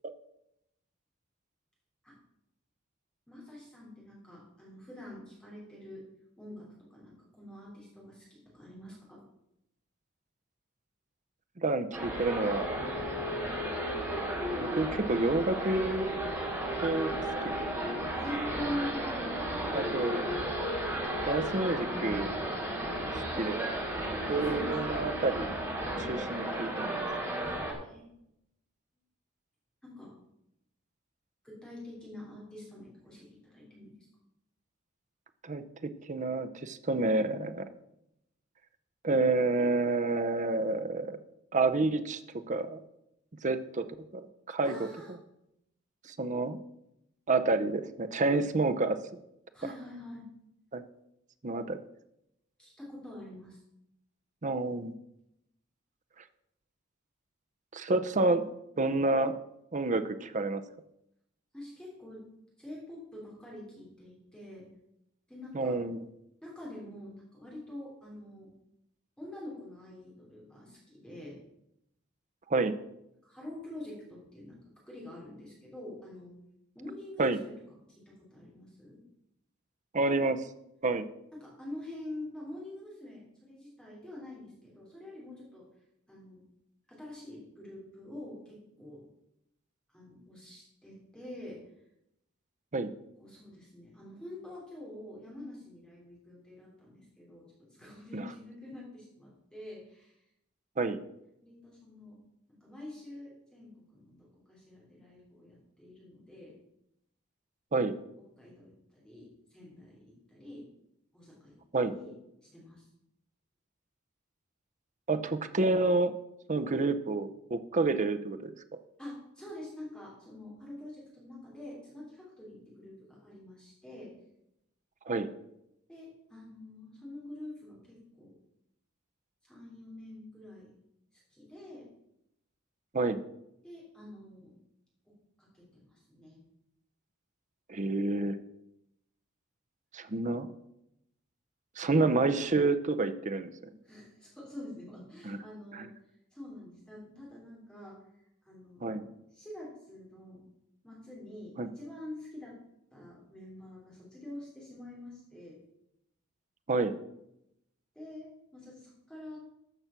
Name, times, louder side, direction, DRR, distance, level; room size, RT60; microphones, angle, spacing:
voice 1, 3.3-6.0 6.4-9.2 18.1-19.2 24.3-24.8 27.4-28.1 29.8-30.1 31.4-33.9 44.6-45.1 49.5-50.3 52.6-53.6 61.5-62.2 62.6-64.7 65.3-65.8 66.4-68.5 69.2-71.4 73.2-74.6 74.8-76.3 76.7-77.5 77.9-79.0 81.4-85.7 86.1-86.4 86.9-89.0 89.9-91.6 93.2-100.2 101.4-102.2 102.6-106.5 108.4-110.7 111.1-112.1 112.4-112.9 119.0-124.1 125.9-128.3 129.4-130.7 131.3-131.8 133.6-134.5 135.4-136.4 143.8-145.9 146.3-148.0 148.5-150.4 150.8-152.6 152.9-155.6 157.9-159.4, left 1 dB, 5° left, -5 dB, 3.6 m, -46 dB
voice 2, 11.6-12.8 14.6-16.1 16.8-17.1 17.4-17.7 19.7-20.2 21.3-22.3 23.4-23.6 24.3-25.4 26.0-27.0 35.4-37.7 39.0-41.2 41.5-42.2 42.5-42.8 43.4-43.9 44.1-44.9 46.1-46.6 47.3-49.0 50.7-50.8 51.4-51.8 54.4-55.0 57.7-58.5 58.8-59.4 59.7-60.6 65.5-66.0 72.5-72.8 77.2-77.4 79.9-80.4 80.8-81.1 92.7-92.9 98.1-98.2 100.8-101.0 107.7-108.0 111.7-111.9 115.1-116.1 116.5-118.5 125.1-125.3 132.9-133.2 137.7-138.4 139.9-140.5 141.8-143.5 145.2-145.4 145.7-145.9 148.8-149.0 151.6-151.7 156.7-157.0, right 3 dB, 35° right, 9 dB, 0.7 m, -29 dB
sound 1, 11.9-27.7, right 1 dB, 15° right, 3.0 m, -34 dB
13.5 x 6.0 x 5.9 m, 0.83 s
head